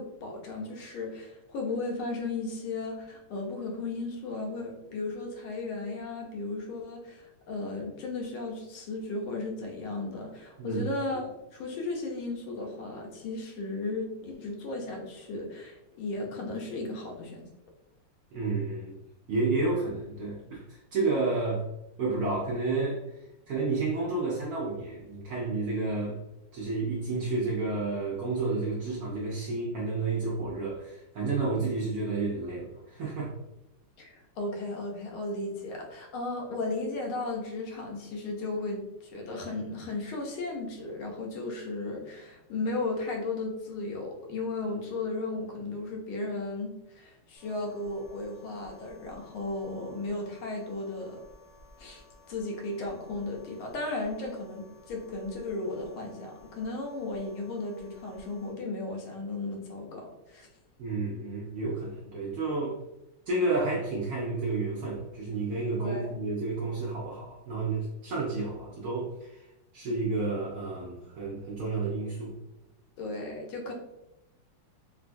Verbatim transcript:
保障，就是会不会发生一些呃不可控因素啊，会比如说裁员呀，比如说呃真的需要去辞职或者是怎样的。我觉嗯。得除去这些因素的话，其实一直做下去也可能是一个好的选择。嗯，也也有可能，对，这个我也不知道，可能可能你先工作个三到五年，你看你这个就是一进去这个工作的这个职场，这个心还能不能一直火热？反正呢，我自己是觉得有点累了。OK OK，我理解。呃，我理解到了职场其实就会觉得很很受限制，然后就是没有太多的自由，因为我做的任务可能都是别人需要给我规划的，然后没有太多的自己可以掌控的地方。当然，这可能这可能这个是我的幻想，可能我以后的职场生活并没有我想象中那么糟糕。嗯嗯，有可能，对，就这个还挺看这个缘分的，就是你跟一个公司，对。你的这个公司好不好，然后你的上级好不好，这都是一个嗯很很重要的因素。对，就可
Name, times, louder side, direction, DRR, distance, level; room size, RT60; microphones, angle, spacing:
voice 1, 0.0-17.5 34.0-46.7 47.0-51.2 51.8-60.5 65.8-66.1 73.0-73.7, left 2 dB, 75° left, 0 dB, 1.5 m, -35 dB
voice 2, 18.3-18.9 19.3-21.6 22.0-23.0 23.5-26.2 26.5-33.3 60.8-62.7 63.3-69.5 69.7-72.3, right 3 dB, 85° right, -5 dB, 0.8 m, -31 dB
Laser sustained, 47.3-58.5, left 2 dB, 45° left, 0.8 m, -57 dB
3.7 x 2.3 x 2.5 m, 0.90 s
omnidirectional pair, 2.4 m